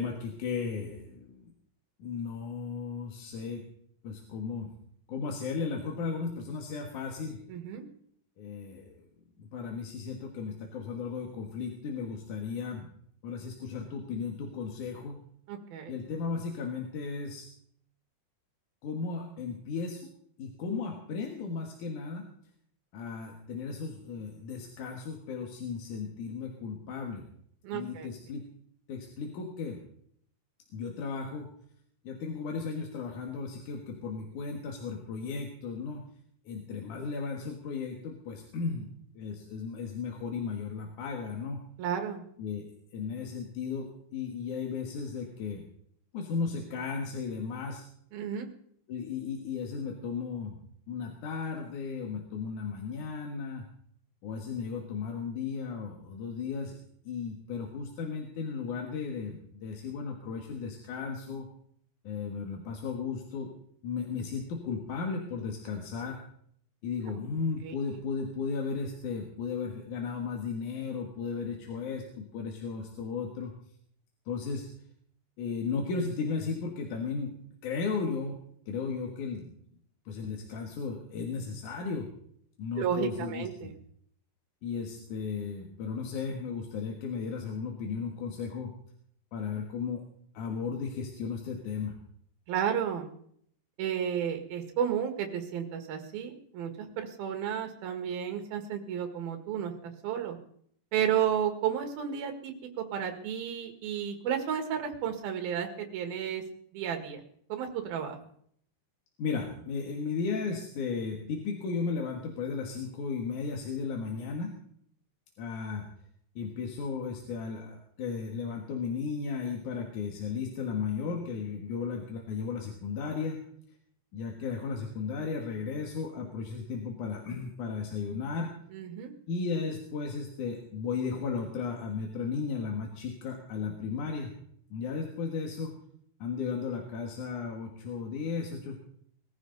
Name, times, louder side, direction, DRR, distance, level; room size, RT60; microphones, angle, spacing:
voice 1, 0.0-1.4 2.0-3.6 4.0-4.7 5.1-7.4 8.4-9.0 9.4-12.9 13.2-15.2 15.9-17.5 18.8-20.0 20.4-22.2 22.9-27.2 27.7-28.5 28.9-29.8 30.7-31.5 32.0-36.1 36.5-41.6 42.4-45.6 46.1-47.8 48.9-50.6 50.9-53.7 54.2-56.8 57.0-61.5 62.0-63.5 63.8-66.2 66.8-73.5 74.3-74.7 75.4-77.3 77.6-78.4 78.7-79.5 80.1-82.1 82.6-83.7 84.6-88.7 89.3-90.0 90.3-92.0 109.2-114.5 115.4-115.8 116.4-123.4 124.1-128.5 129.3-134.3 134.7-135.8 136.2-138.8, left 5 dB, 55° left, 1 dB, 2.8 m, -35 dB
voice 2, 7.5-7.9 15.5-15.9 27.6-28.1 41.8-42.2 48.1-48.5 67.7-67.8 82.8-83.7 92.5-93.1 93.8-100.4 100.9-106.4 106.7-107.2 107.5-108.2 128.7-129.1, right 8 dB, 70° right, 5 dB, 3.5 m, -32 dB
21.0 x 14.5 x 4.0 m, 0.66 s
omnidirectional pair, 4.6 m